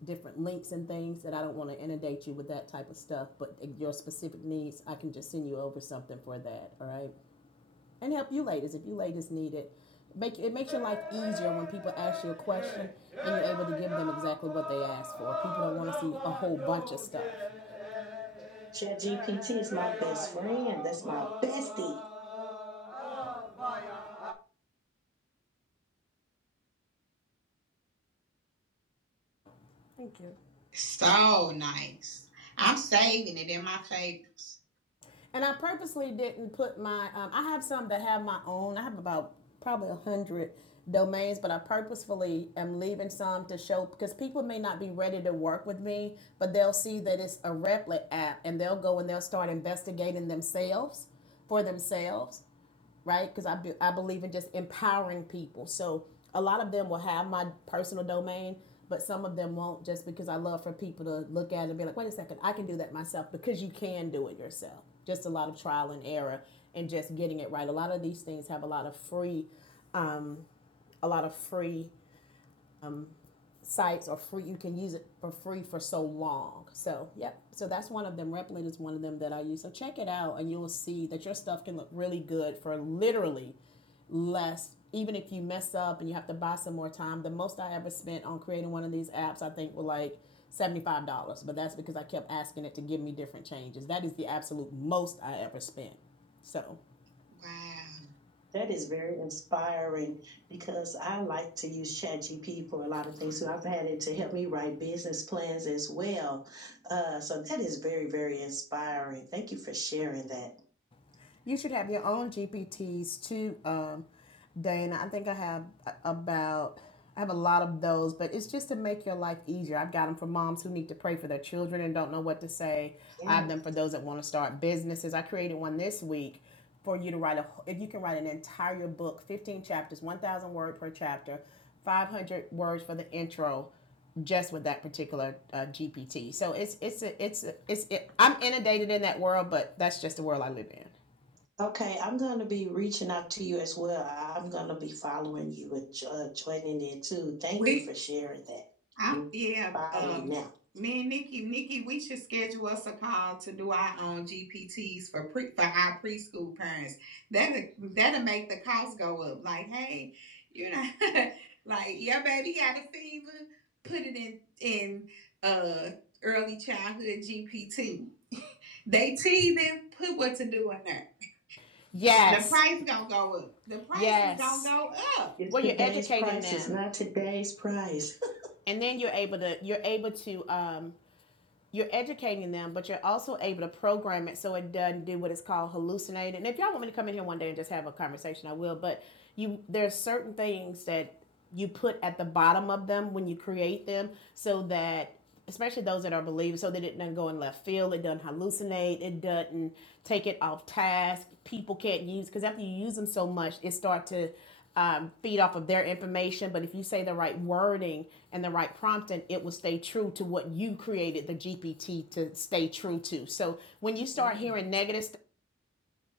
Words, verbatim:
different links and things that I don't want to inundate you with that type of stuff, but your specific needs, I can just send you over something for that, all right? And help you ladies, if you ladies need it. Make, it makes your life easier when people ask you a question and you're able to give them exactly what they ask for. People don't want to see a whole bunch of stuff. ChatGPT is my best friend. That's my bestie. Thank you. So nice. I'm saving it in my favorites. And I purposely didn't put my, um, I have some that have my own. I have about probably a hundred domains, but I purposefully am leaving some to show, because people may not be ready to work with me, but they'll see that it's a Replit app and they'll go and they'll start investigating themselves for themselves, right? Because I, be, I believe in just empowering people. So a lot of them will have my personal domain, but some of them won't, just because I love for people to look at it and be like, wait a second, I can do that myself, because you can do it yourself. Just a lot of trial and error and just getting it right. A lot of these things have a lot of free, um, a lot of free um, sites or free. You can use it for free for so long. So, yep. So that's one of them. Replit is one of them that I use. So check it out and you'll see that your stuff can look really good for literally less. Even if you mess up and you have to buy some more time, the most I ever spent on creating one of these apps, I think, were like seventy-five dollars. But that's because I kept asking it to give me different changes. That is the absolute most I ever spent. So. Wow. That is very inspiring, because I like to use ChatGPT for a lot of things. So I've had it to help me write business plans as well. Uh, so that is very, very inspiring. Thank you for sharing that. You should have your own G P Ts too, um, Dana. I think I have about, I have a lot of those, but it's just to make your life easier. I've got them for moms who need to pray for their children and don't know what to say. I have them for those that want to start businesses. I created one this week for you to write a, if you can write an entire book, fifteen chapters, one thousand word per chapter, five hundred words for the intro, just with that particular uh, G P T. So it's, it's, a, it's, a, it's, it, I'm inundated in that world, but that's just the world I live in. Okay, I'm going to be reaching out to you as well. I'm going to be following you and uh, joining in too. Thank we, you for sharing that. I'm, yeah, um, now. Me and Nikki, Nikki, we should schedule us a call to do our own G P Ts for pre, for our preschool parents. That'll, that'll make the cost go up. Like, hey, you know, like, your baby got a fever, put it in, in uh, early childhood G P T. They teething, put what to do in there. Yes. The price gonna go up. The price yes. is gonna go up. It's well, you're educating price. them. It's not today's price. And then you're able to you're able to um you're educating them, but you're also able to program it so it doesn't do what is called hallucinate. And if y'all want me to come in here one day and just have a conversation, I will. But you there's certain things that you put at the bottom of them when you create them, so that, especially those that are believers, so that it doesn't go in left field, it doesn't hallucinate, it doesn't take it off task. People can't use, because after you use them so much, it starts to um, feed off of their information. But if you say the right wording and the right prompting, it will stay true to what you created the G P T to stay true to. So when you start hearing negative stuff,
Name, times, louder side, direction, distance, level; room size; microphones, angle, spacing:
voice 1, 0.0-7.1 8.0-9.7 10.1-12.9 13.2-17.3 30.0-30.4 35.3-39.3 39.6-40.5 40.9-51.0 51.5-52.4 53.1-56.0 56.3-58.6 58.9-64.8 65.1-66.4 66.7-69.4 69.9-70.4 71.0-71.9 72.8-73.1 73.7-83.5 84.1-84.7 84.9-90.2 90.6-95.9 96.5-96.8 111.5-114.1 114.6-131.4 131.8-133.7 134.2-140.7 171.7-172.4 173.9-174.6 175.5-176.8 178.7-180.9 181.7-191.1 191.5-195.1 195.5-208.1 208.3-215.2, left 3 dB, 30° left, 0.4 m, -33 dB
sound 1, 10.7-24.3, left 1 dB, ahead, 1.0 m, -38 dB
voice 2, 18.7-21.9 98.5-110.5 123.2-123.5 141.6-148.6 149.1-149.2 149.7-150.5 175.4-178.4, equal, 20° right, 1.9 m, -34 dB
voice 3, 30.7-31.9 32.6-34.1 97.4-98.0 147.5-147.8 149.0-150.3 150.7-161.3 161.7-163.4 163.8-164.3 164.6-165.9 166.2-168.1 168.3-171.0 172.3-175.3 214.1-214.4, right 2 dB, 70° right, 1.8 m, -30 dB
7.6 x 3.2 x 5.2 m
head